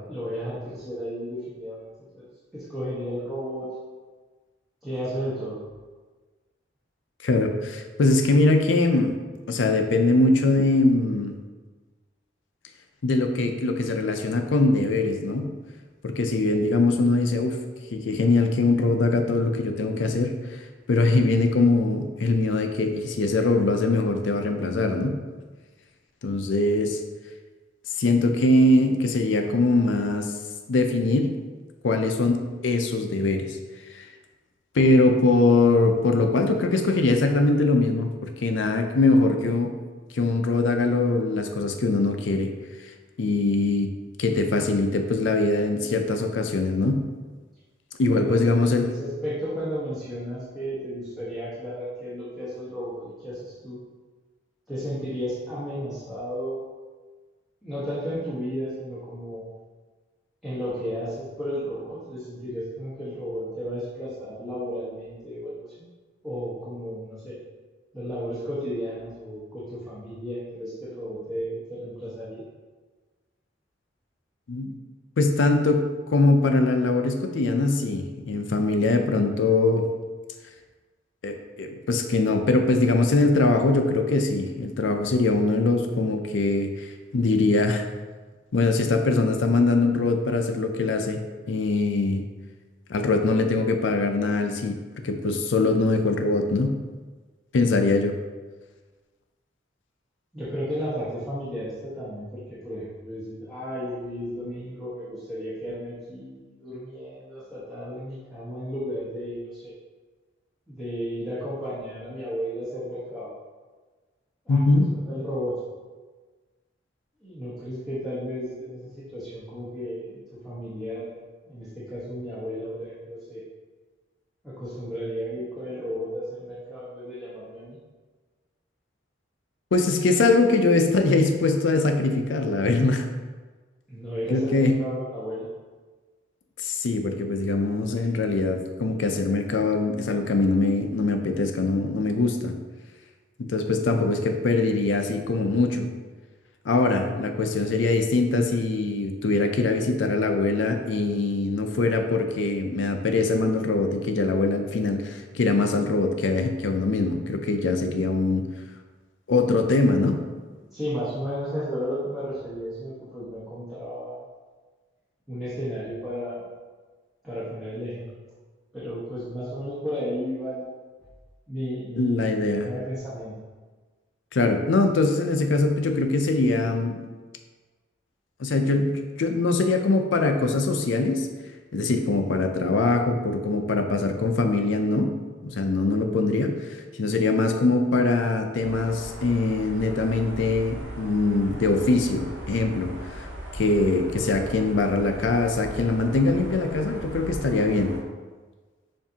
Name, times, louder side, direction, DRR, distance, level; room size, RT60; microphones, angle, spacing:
voice 1, 0.1-2.3 2.5-3.7 4.8-5.6 48.1-53.8 54.7-56.6 57.6-59.4 60.4-65.7 66.2-67.4 67.9-72.4 100.3-109.7 110.7-113.3 114.4-115.5 117.2-121.2 121.4-123.4 124.4-127.8 133.9-135.5 160.7-164.2 165.3-166.4 167.2-168.1 168.7-170.7 171.5-173.3, equal, ahead, -12 dB, 1.0 m, -33 dB
voice 2, 7.2-9.1 9.5-11.3 13.0-15.5 16.0-17.6 17.9-20.3 20.9-25.2 26.2-27.0 28.0-30.3 30.7-31.3 31.8-33.6 33.9-34.1 34.7-39.7 40.1-42.5 43.2-43.9 44.2-47.1 48.0-48.9 74.5-74.8 75.2-75.8 76.1-79.9 81.2-87.8 88.5-91.2 91.5-92.2 92.9-94.8 95.0-96.8 97.5-98.2 114.5-114.9 129.7-133.1 134.3-134.7 136.6-142.5 143.4-145.9 146.6-158.5 159.3-160.2 172.0-172.7 174.3-177.0 178.4-181.3 181.7-185.1 185.4-193.3 193.5-198.0, left 3 dB, 75° left, 5 dB, 0.5 m, -22 dB
sound 1, 188.6-198.0, right 1 dB, 80° right, 1.0 m, -38 dB
7.1 x 2.6 x 2.7 m, 1.3 s
head